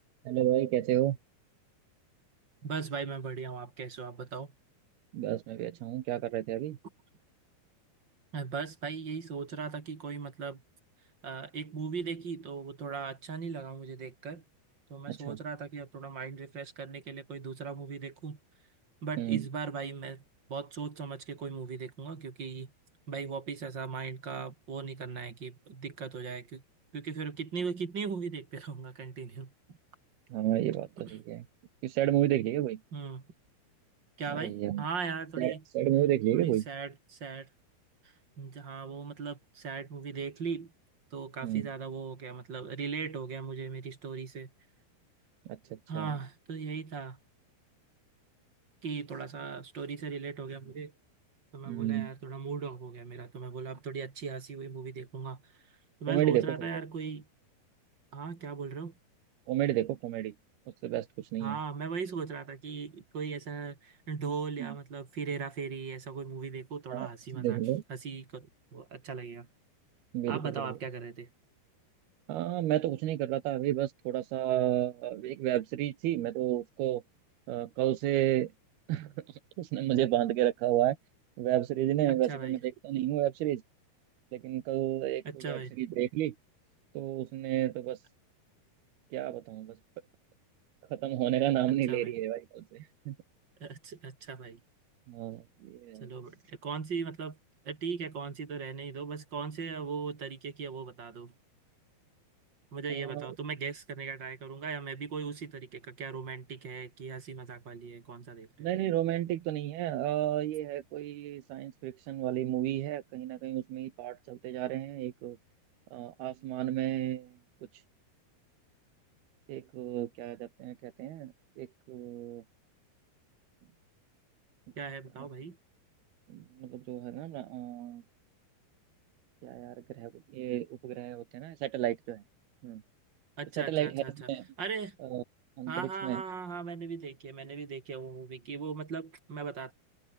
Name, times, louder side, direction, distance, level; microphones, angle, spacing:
voice 1, 0.2-1.2 5.1-6.8 15.1-15.4 19.2-19.5 30.3-31.5 31.8-32.8 34.3-34.9 35.4-36.6 41.4-41.7 45.5-46.1 51.7-52.1 56.1-56.5 59.5-60.3 60.8-61.1 61.3-61.6 64.6-64.8 66.9-67.1 67.3-67.8 70.1-70.8 72.3-77.0 77.5-78.5 78.9-79.2 79.6-81.0 81.4-83.6 84.3-86.4 86.9-88.0 89.1-89.8 90.9-93.2 95.1-96.1 102.9-103.3 108.6-115.4 115.9-117.4 119.5-122.4 126.3-128.0 129.4-132.2 132.6-132.8 133.6-134.0 134.3-134.5 135.0-135.2 135.6-136.2, right 13 dB, 80° right, 3.3 m, -31 dB
voice 2, 2.6-4.5 8.3-10.6 11.2-14.4 14.9-18.4 19.0-20.2 20.5-22.7 23.1-26.6 26.9-29.8 31.1-31.2 32.9-33.2 34.2-35.6 36.3-37.5 38.4-40.7 41.1-44.5 45.9-47.2 48.8-50.9 51.5-55.4 56.0-57.3 58.1-58.9 61.4-67.6 67.9-69.5 70.3-71.3 82.1-82.5 85.2-85.7 91.7-92.1 93.6-94.6 96.0-97.4 97.6-101.3 102.7-108.7 124.8-125.6 133.4-134.3 134.6-135.0 135.7-139.7, right 5 dB, 30° right, 2.9 m, -38 dB
omnidirectional pair, 4.5 m